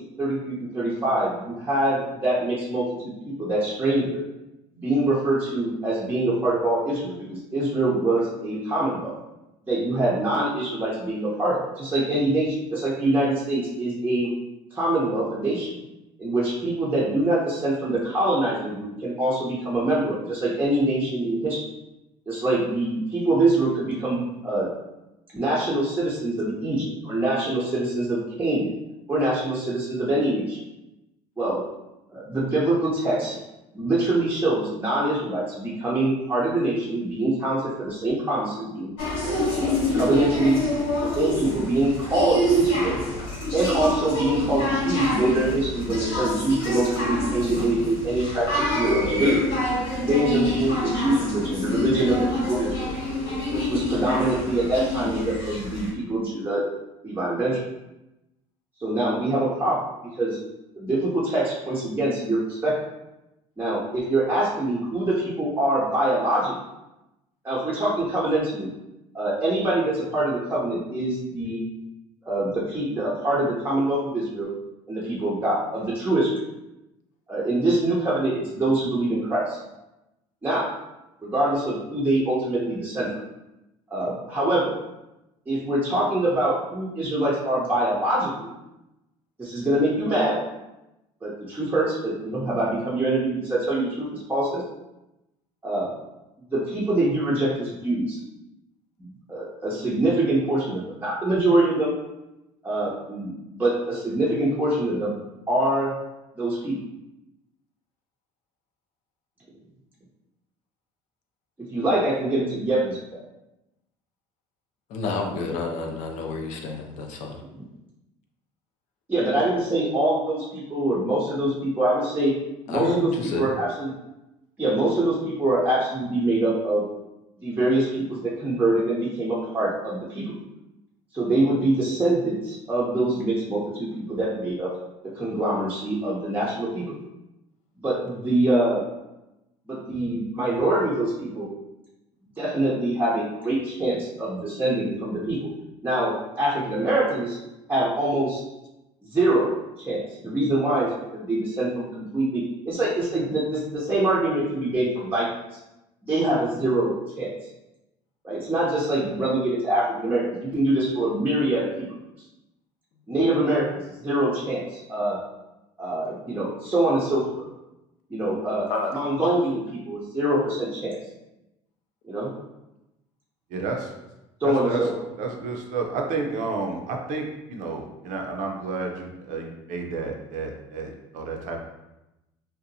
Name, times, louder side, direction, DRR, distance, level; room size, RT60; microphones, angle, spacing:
voice 1, 0.2-2.8 3.3-4.2 4.7-9.1 9.7-14.3 14.7-15.8 16.2-21.6 22.3-24.7 25.3-28.8 29.1-30.6 31.4-31.6 32.1-33.4 33.7-38.9 39.6-40.6 41.0-43.0 43.5-49.4 49.9-52.9 53.5-56.6 57.0-57.6 58.8-59.8 60.2-60.4 60.8-62.7 63.6-66.5 67.4-68.7 69.1-71.6 72.3-74.5 74.9-76.3 77.3-79.6 80.4-80.7 81.2-83.1 83.9-84.7 85.5-88.5 89.4-90.4 91.2-94.6 95.6-95.9 96.5-98.2 99.0-102.0 102.6-105.2 105.5-105.9 106.4-106.7 111.7-113.0 119.1-122.3 122.7-123.9 124.6-126.8 127.4-130.4 131.1-134.7 135.2-136.9 137.8-138.8 139.7-141.5 142.4-145.4 145.8-147.4 147.7-148.4 149.1-149.5 149.8-155.3 156.0-157.3 158.2-161.9 163.1-165.2 165.8-167.4 168.1-170.9 172.1-172.3 174.4-174.9, right 1 dB, 15° right, -7 dB, 0.6 m, -24 dB
sound 1, 39.0-55.9, left 1 dB, 85° left, 1.2 m, -26 dB
voice 2, 114.9-117.4 122.7-123.5 168.7-168.9 169.2-169.3, left 3 dB, 65° left, 2 dB, 0.5 m, -29 dB
voice 3, 173.5-173.9 174.4-174.8 175.2-181.6, right 4 dB, 65° right, 2 dB, 0.6 m, -31 dB
2.7 x 2.2 x 2.6 m, 0.94 s
supercardioid pair, 85°, 14 cm